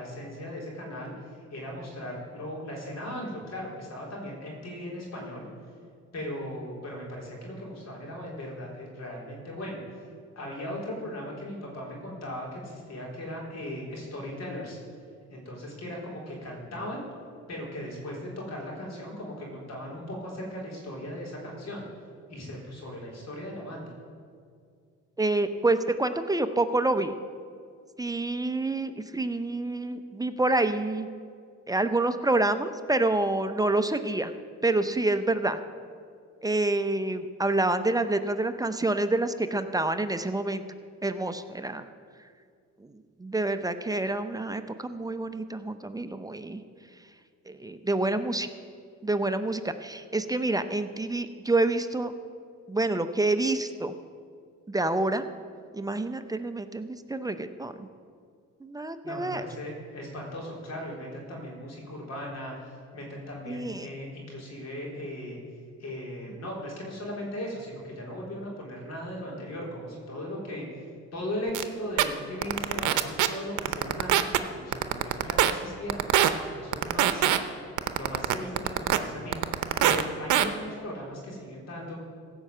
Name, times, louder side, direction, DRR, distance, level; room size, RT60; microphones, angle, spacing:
voice 1, 0.0-5.4 6.1-10.0 10.4-14.8 15.3-17.0 17.5-21.8 22.3-23.9 59.0-65.4 65.8-76.0 76.5-77.3 77.9-79.4 79.8-82.0, left 1 dB, 60° left, -3 dB, 3.8 m, -38 dB
voice 2, 25.2-27.2 28.0-31.1 31.7-34.3 34.6-35.6 36.4-40.6 41.0-41.9 42.8-42.9 43.2-46.6 47.5-48.5 49.0-52.1 52.7-53.9 54.7-55.2 55.7-57.9 58.6-59.5 63.5-63.9, right 2 dB, 10° right, 9 dB, 0.6 m, -27 dB
sound 1, 71.5-71.6 72.0-72.1 72.4-73.3 73.6-74.4 74.7-75.5 75.9-76.3 76.7-77.4 77.8-79.0 79.3-80.0 80.3-80.5, right 12 dB, 75° right, 0.8 m, -22 dB
15.5 x 5.6 x 7.6 m, 2.2 s
cardioid pair, 90°, 30 cm